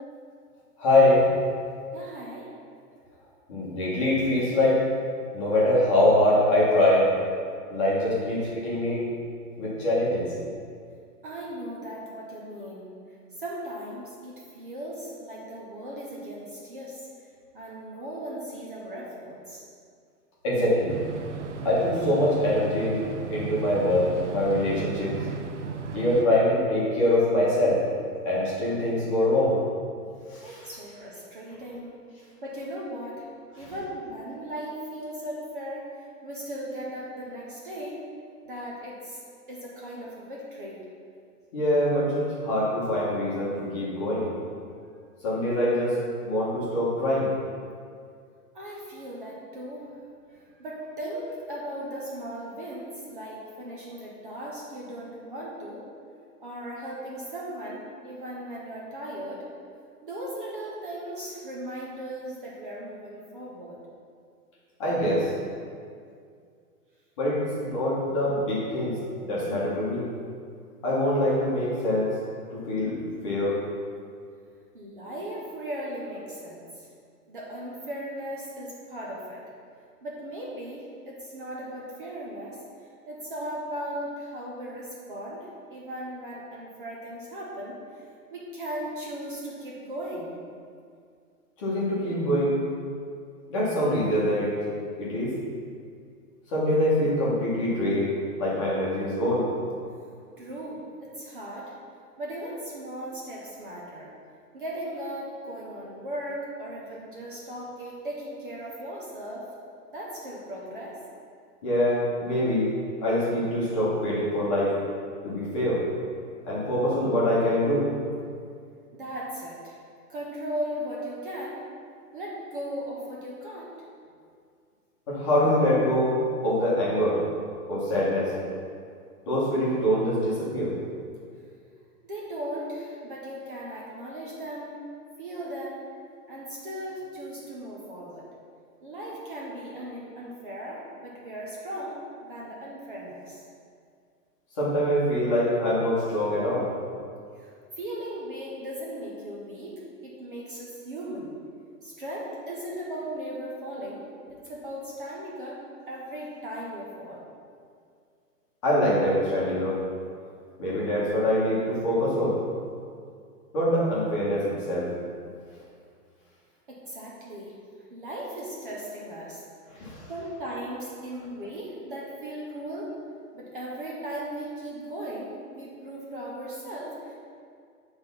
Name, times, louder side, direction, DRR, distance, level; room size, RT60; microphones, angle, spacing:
voice 1, 0.8-1.2 3.5-4.8 5.3-7.1 7.7-9.0 9.6-10.3 20.4-20.9 21.6-23.0 23.3-25.1 25.9-27.8 28.2-29.6 30.3-30.6 33.6-33.7 41.5-44.3 45.2-46.0 46.2-47.3 64.8-65.3 67.2-70.0 70.8-72.1 72.5-73.0 73.2-73.6 91.6-92.6 93.5-94.6 95.0-95.3 96.5-99.5 111.6-112.7 113.0-114.7 115.2-115.8 116.4-117.9 125.1-126.2 126.4-127.2 127.7-128.3 129.3-130.7 144.6-146.7 158.6-159.8 160.6-162.4 163.5-164.9 169.7-170.1, left 1 dB, 20° left, -8 dB, 1.2 m, -24 dB
voice 2, 1.9-2.5 11.2-12.9 13.4-17.1 17.5-19.6 30.4-31.9 32.4-33.3 33.6-38.0 38.4-39.2 39.5-40.8 48.5-49.9 50.6-55.8 56.4-59.4 60.0-63.8 74.7-76.9 77.3-79.4 80.0-82.6 83.0-87.8 88.3-90.4 100.4-101.7 102.2-104.1 104.5-109.5 109.9-111.0 118.9-119.8 120.1-121.6 122.1-123.7 132.1-134.7 135.2-135.8 136.3-138.3 138.8-143.4 147.4-147.5 147.8-151.3 151.8-155.6 155.9-157.2 166.7-167.5 167.9-169.5 170.1-172.9 173.3-177.1, right 1 dB, 35° right, -5 dB, 0.8 m, -37 dB
Ferry Boat Ventilation, 20.9-26.2, right 5 dB, 50° right, 0.5 m, -35 dB
7.9 x 3.5 x 5.4 m, 2.2 s
hypercardioid pair, 170°, 47 cm